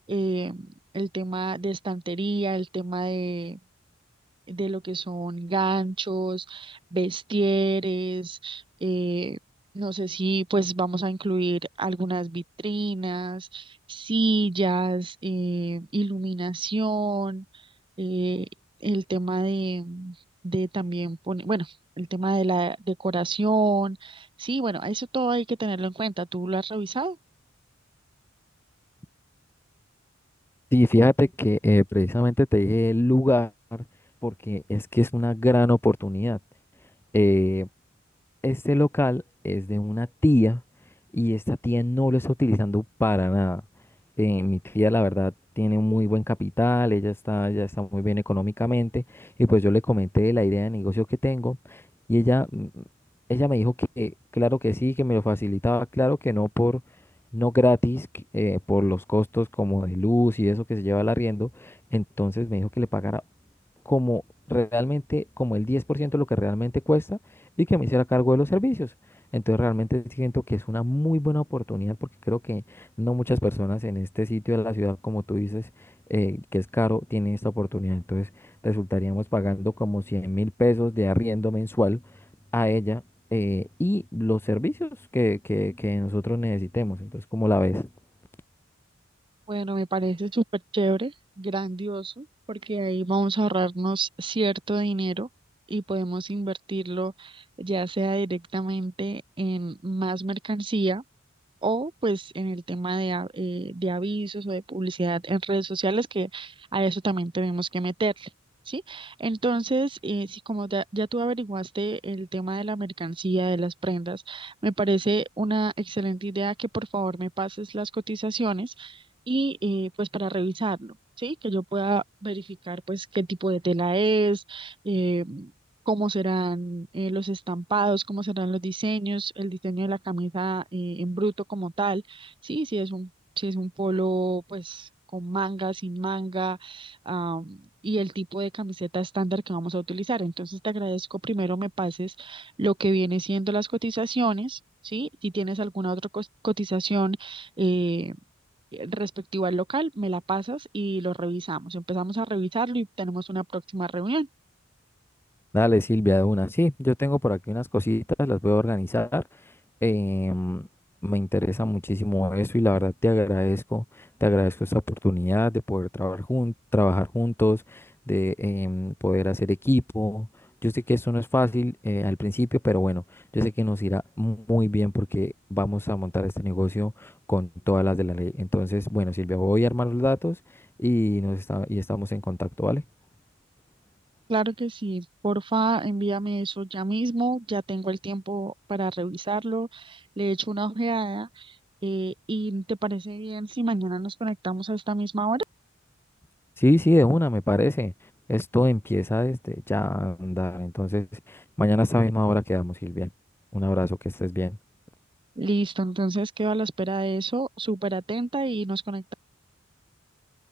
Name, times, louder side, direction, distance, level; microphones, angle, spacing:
voice 1, 0.1-0.7 0.9-3.6 4.5-9.4 9.7-17.4 18.0-18.5 18.8-20.2 20.4-27.2 89.5-95.3 95.7-101.0 101.6-108.3 108.7-125.5 125.9-133.1 133.4-137.6 137.8-148.2 148.7-154.3 184.3-191.5 191.8-195.4 205.4-209.1, right 2 dB, 25° right, 0.6 m, -28 dB
voice 2, 30.7-33.8 34.2-36.4 37.1-37.7 38.4-40.6 41.1-43.6 44.2-52.8 53.3-56.8 57.3-63.2 63.9-64.2 64.5-82.0 82.5-83.0 83.3-87.9 155.5-159.5 159.8-160.7 161.0-170.3 170.6-182.8 196.6-203.1 203.5-204.6, left 1 dB, 10° left, 0.6 m, -24 dB
head